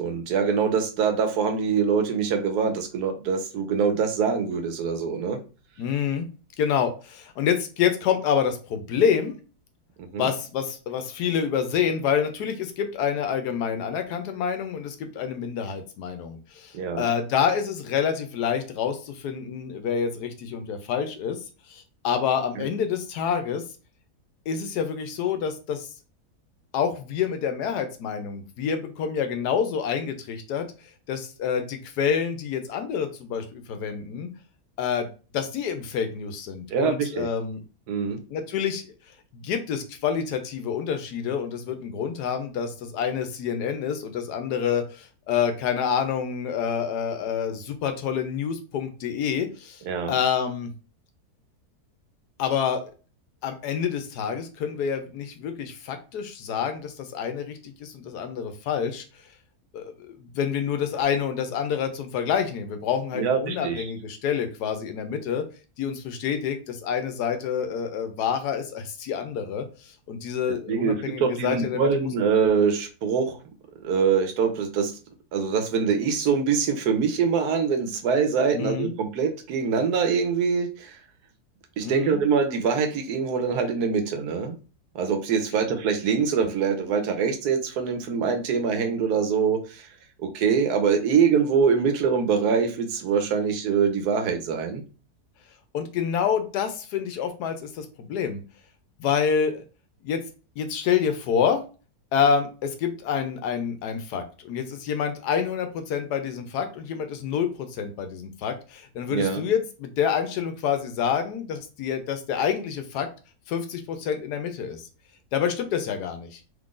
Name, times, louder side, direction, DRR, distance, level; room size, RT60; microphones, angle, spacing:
voice 1, 0.0-5.4 10.0-10.3 16.7-17.1 22.6-22.7 36.7-37.3 37.9-38.2 49.8-50.2 63.1-63.8 70.7-73.4 73.8-74.9 75.3-81.0 81.8-84.6 84.9-89.9 90.2-94.8 109.1-109.4, right 6 dB, 80° right, 6 dB, 1.2 m, -24 dB
voice 2, 5.8-6.3 6.6-9.4 10.2-21.4 21.7-23.6 24.5-25.9 26.7-30.7 31.1-34.3 34.8-35.1 35.3-37.6 38.3-38.8 39.3-49.8 50.1-50.7 52.4-52.9 53.4-59.0 59.7-65.4 65.8-72.1 78.5-78.9 81.8-82.2 95.7-98.4 99.0-99.6 100.0-100.2 100.6-101.6 102.1-113.1 113.5-114.8 115.3-116.4, left 7 dB, 90° left, 7 dB, 1.3 m, -27 dB
3.7 x 3.2 x 2.4 m, 0.35 s
omnidirectional pair, 1.7 m